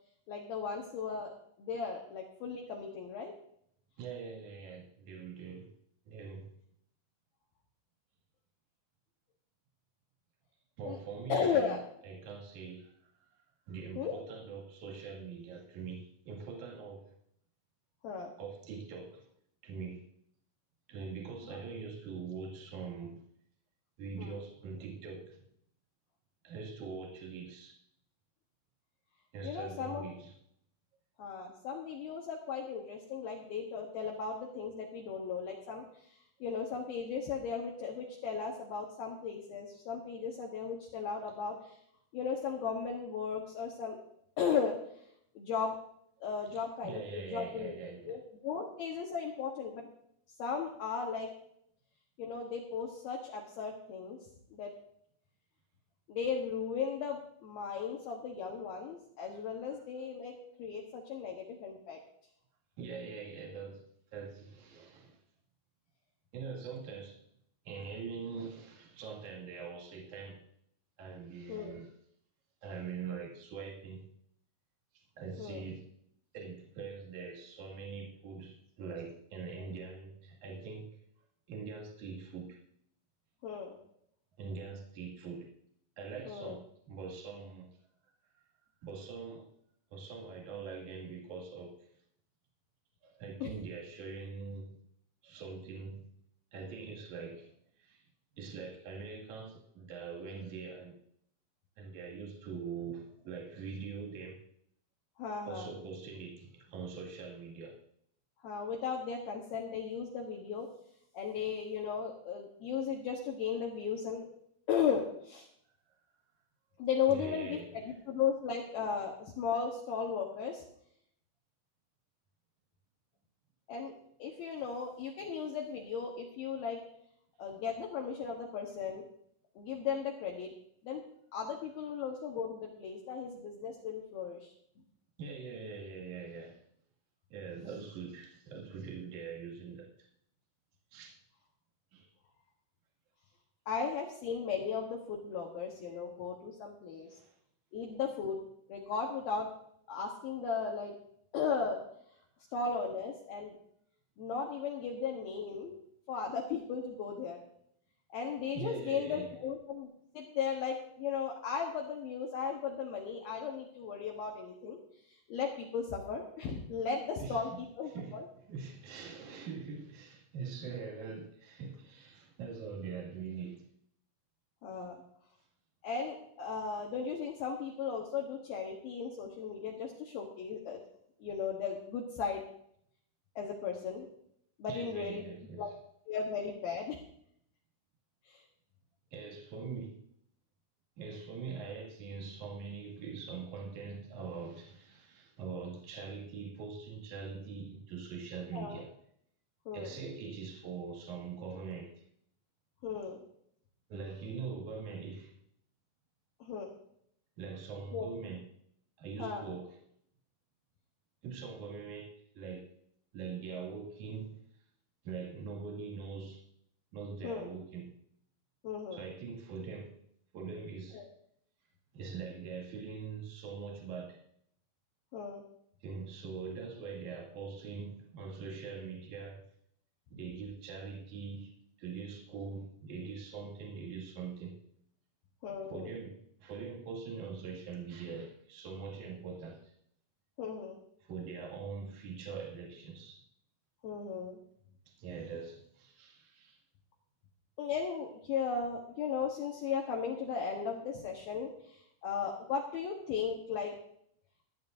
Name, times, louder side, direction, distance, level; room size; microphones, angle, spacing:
voice 1, 0.3-3.3 10.8-11.0 11.3-11.8 14.0-14.2 18.0-18.3 21.5-21.6 24.2-24.4 29.4-30.1 31.2-35.8 36.4-41.8 42.1-44.0 44.4-44.8 45.4-45.7 46.2-47.7 48.1-49.9 50.4-51.3 52.2-54.2 54.5-54.7 56.1-62.0 71.5-71.8 75.4-75.6 79.6-79.7 83.4-83.8 86.3-86.6 93.4-93.5 105.2-105.7 108.4-110.7 111.1-114.3 114.7-115.5 116.8-120.6 123.7-123.9 124.2-126.8 127.4-129.0 129.6-130.5 130.8-131.0 131.3-134.5 143.7-147.1 147.7-148.4 148.7-149.5 149.9-151.0 151.3-151.8 152.5-153.6 154.2-155.8 156.1-157.4 158.1-164.8 165.3-168.2 174.6-175.0 175.8-180.8 181.2-182.4 183.4-184.1 184.6-185.2 185.6-185.7 186.1-187.0 188.3-188.4 198.5-198.8 199.7-199.9 202.8-203.2 206.4-206.7 207.9-208.1 209.2-209.5 217.2-217.5 218.6-219.0 220.9-221.0 225.1-225.4 235.4-235.9 240.4-240.8 243.8-244.4 247.6-253.7, left 6 dB, 70° left, 2.4 m, -36 dB
voice 2, 4.0-5.7 6.1-6.6 10.8-17.1 18.4-19.3 19.6-20.0 20.9-23.2 24.0-25.5 26.4-27.8 29.3-30.3 46.5-48.2 62.8-63.8 64.1-65.2 66.3-67.2 67.6-70.4 71.0-71.9 72.6-74.1 75.2-75.9 76.3-81.0 81.5-82.6 84.4-85.5 86.0-87.8 88.3-88.5 88.8-89.5 89.9-91.9 93.0-94.8 95.2-96.1 96.5-97.5 97.8-98.1 98.4-101.0 101.8-104.4 105.4-107.8 117.1-118.0 135.2-136.6 137.3-139.9 140.9-141.2 141.9-142.1 147.0-147.4 158.5-159.4 167.2-167.6 167.9-168.2 168.5-173.6 184.7-185.8 189.1-190.0 191.0-198.9 199.7-202.0 203.9-205.3 207.4-208.5 209.0-209.8 211.2-212.7 213.1-214.4 215.0-216.4 216.9-217.9 218.9-220.0 220.3-221.0 221.9-224.2 225.8-229.5 230.1-231.5 231.8-234.6 235.7-239.7 241.0-243.2 245.0-246.6, right 5 dB, 50° right, 2.8 m, -43 dB
23.5 x 9.2 x 2.6 m
omnidirectional pair, 5.9 m